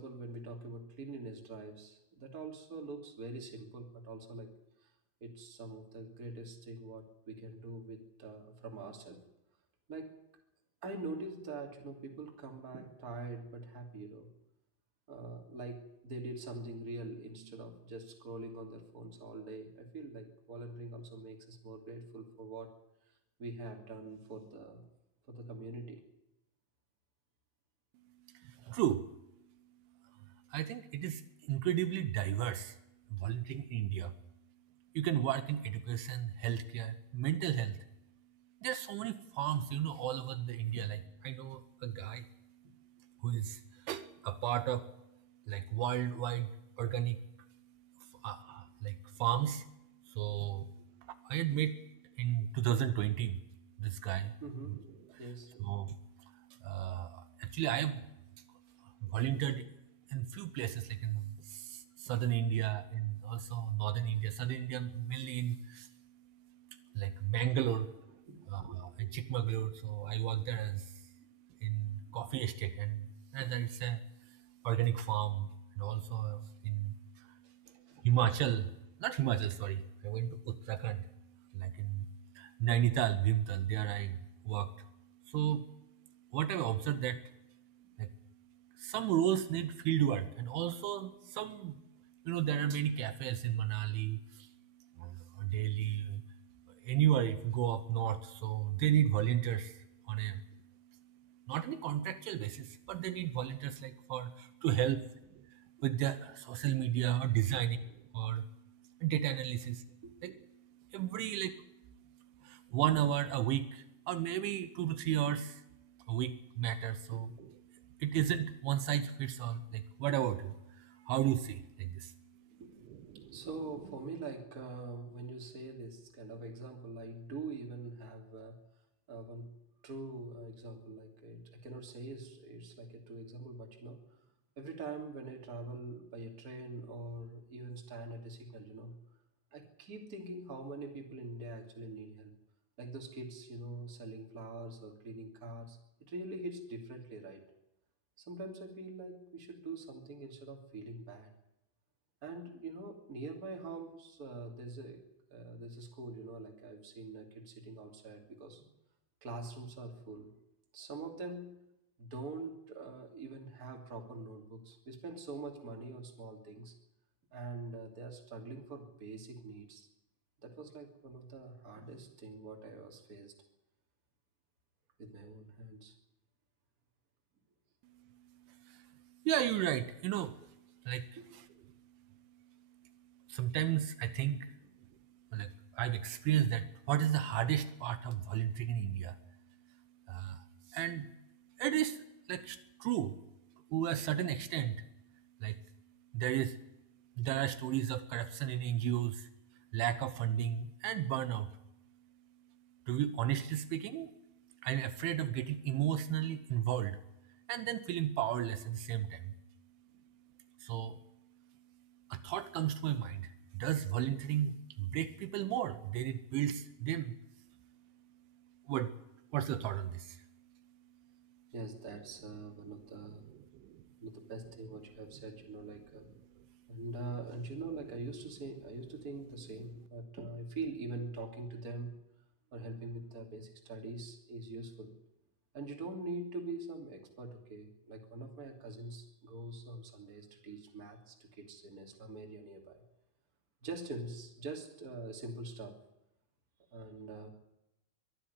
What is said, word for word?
When we talk about cleanliness drives, that also looks very simple, but also like it's some of the greatest thing what we can do with uh, from ourselves. Like I noticed that you know people come back tired but happy, you know, uh, like they did something real instead of just scrolling on their phones all day. I feel like volunteering also makes us more grateful for what we have done for the for the community. True, I think it is incredibly diverse volunteering in India. You can work in education, healthcare, mental health. There are so many farms, you know, all over the India. Like I know a guy who is a part of like worldwide organic uh, like farms. So I had met in twenty twenty this guy. Mm-hmm. Yes. So uh, actually, I have volunteered in few places like in s- southern India and also northern India. Southern India mainly in like Bangalore uh, and Chikmagalur. So I worked there as in coffee estate and as it's a organic farm and also in Himachal, not Himachal, sorry. I went to Uttarakhand, like in Nainital, Bhimtal. There I worked. So what I've observed that like some roles need field work and also some, you know, there are many cafes in Manali or Delhi, anywhere if you go up north. So they need volunteers on a not on a contractual basis, but they need volunteers like for to help with their social media or designing or data analysis. Like every like one hour a week or maybe two to three hours a week matters. So it isn't one size fits all. Like what about you? How do you see like this? So for me, like uh, when you say this kind of example, I do even have uh, uh, one true uh, example. Like it, I cannot say it's, it's like a true example, but you know, every time when I travel by a train or even stand at a signal, you know, I keep thinking how many people in India actually need help. Like those kids, you know, selling flowers or cleaning cars. It really hits differently, right? Sometimes I feel like we should do something instead of feeling bad. And you know, near my house, uh, there's a uh, there's a school. You know, like I've seen uh, kids sitting outside because classrooms are full. Some of them don't uh, even have proper notebooks. We spend so much money on small things, and uh, they are struggling for basic needs. That was like one of the hardest thing what I was faced with my own hands. Yeah, you're right. You know, like sometimes I think like I've experienced that what is the hardest part of volunteering in India? And it is like true to a certain extent. Like there is there are stories of corruption in N G Os, lack of funding, and burnout. To be honestly speaking, I'm afraid of getting emotionally involved and then feeling powerless at the same time. So a thought comes to my mind: does volunteering break people more than it builds them? What What's your thought on this? Yes, that's uh, one of the one of the best thing what you have said. You know, like uh, and uh, and you know, like I used to say, I used to think the same, but uh, I feel even talking to them or helping with the basic studies is useful. And you don't need to be some expert, okay? Like one of my cousins goes on Sundays to teach maths to kids in a slum area nearby. Just just uh, simple stuff, and. Uh,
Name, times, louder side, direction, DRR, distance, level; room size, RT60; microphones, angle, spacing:
voice 1, 0.0-4.5 4.8-4.9 5.2-9.2 9.9-10.1 10.8-14.3 15.1-22.8 23.4-24.9 25.3-26.0 40.7-40.9 54.4-54.8 55.2-55.5 59.3-59.4 67.7-68.0 68.3-68.8 69.2-69.8 70.4-70.5 71.2-71.3 72.0-72.2 77.4-78.1 87.8-87.9 98.7-98.8 107.5-107.6 110.0-110.2 117.1-117.3 120.9-121.1 122.6-128.6 129.1-129.5 129.8-134.2 134.6-138.9 139.5-142.3 142.8-147.4 148.2-151.3 152.2-155.0 155.3-158.7 159.2-160.3 160.7-161.6 162.0-166.7 167.3-169.9 170.4-173.3 175.0-175.9 181.2-181.3 184.3-184.7 209.9-210.0 221.5-223.2 224.0-226.1 226.7-232.0 232.5-234.9 235.5-242.8 243.6-245.8 246.7-247.3, right 3 dB, 25° right, 2 dB, 2.2 m, -44 dB
voice 2, 28.3-29.1 30.0-32.8 33.1-34.1 34.9-37.8 38.6-41.0 41.2-54.4 54.7-54.8 55.6-59.6 60.1-107.8 108.0-122.6 122.9-123.5 177.8-181.4 181.7-193.2 193.6-195.7 196.1-196.6 197.2-201.6 202.9-204.2 204.5-209.4 210.6-211.0 211.5-211.6 212.0-221.5 223.5-224.0 226.3-226.5, right 12 dB, 80° right, 11 dB, 3.3 m, -35 dB
23.0 x 12.0 x 9.6 m, 0.88 s
omnidirectional pair, 5.6 m